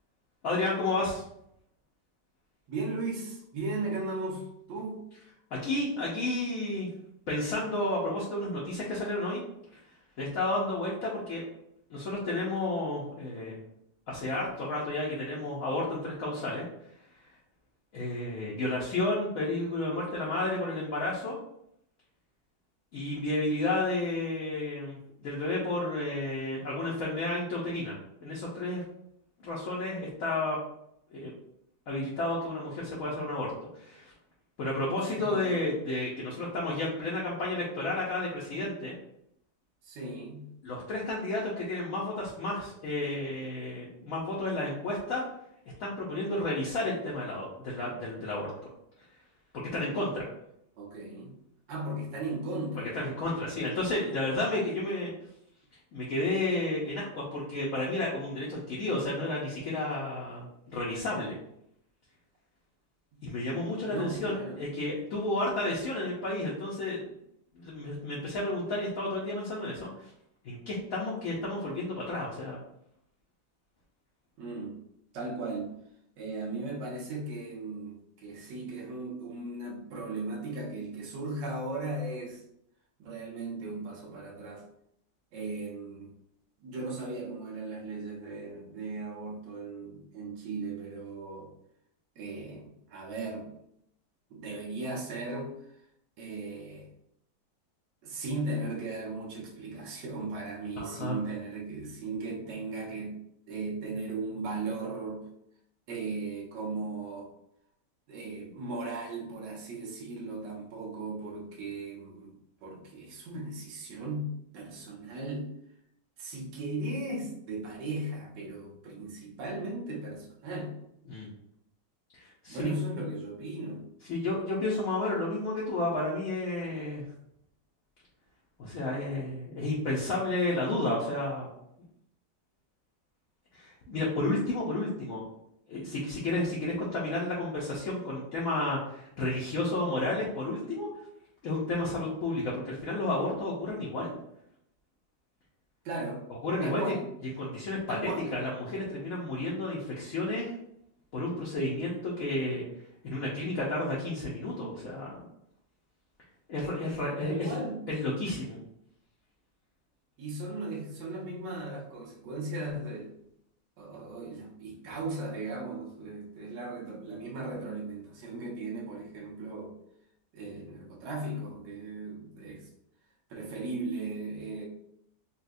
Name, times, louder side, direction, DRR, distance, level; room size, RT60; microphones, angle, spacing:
voice 1, 0.4-1.2 5.5-6.9 7.3-9.4 10.2-11.4 11.9-13.6 14.1-16.6 17.9-21.4 22.9-27.9 28.2-28.8 29.4-30.6 31.1-31.3 31.9-34.1 34.6-38.9 40.6-45.2 45.8-48.5 49.7-50.3 52.8-55.1 55.9-61.4 63.2-67.0 67.5-70.1 70.4-72.6 100.8-101.2 121.1-121.3 122.1-122.7 124.1-127.1 128.6-131.5 133.5-135.2 135.7-140.9 141.4-144.1 146.4-146.9 147.4-150.5 151.1-152.6 153.0-155.2 156.5-158.6, left 2 dB, 65° left, -5 dB, 1.0 m, -32 dB
voice 2, 2.7-5.0 35.2-35.5 39.8-40.5 50.8-51.4 51.7-52.9 63.9-64.6 74.4-74.8 75.1-75.8 76.2-82.4 83.0-84.6 85.3-86.1 86.6-91.5 92.2-93.5 94.3-95.7 96.2-96.9 98.0-103.2 103.5-105.2 105.9-107.3 108.1-112.4 112.6-115.5 116.2-120.8 122.5-123.9 145.8-146.3 146.6-147.1 147.9-148.5 156.8-157.8 160.2-163.1 163.8-169.7 170.3-172.7 173.3-174.6, right 2 dB, 80° right, -2 dB, 1.4 m, -37 dB
4.1 x 2.3 x 2.5 m, 0.75 s
omnidirectional pair, 1.9 m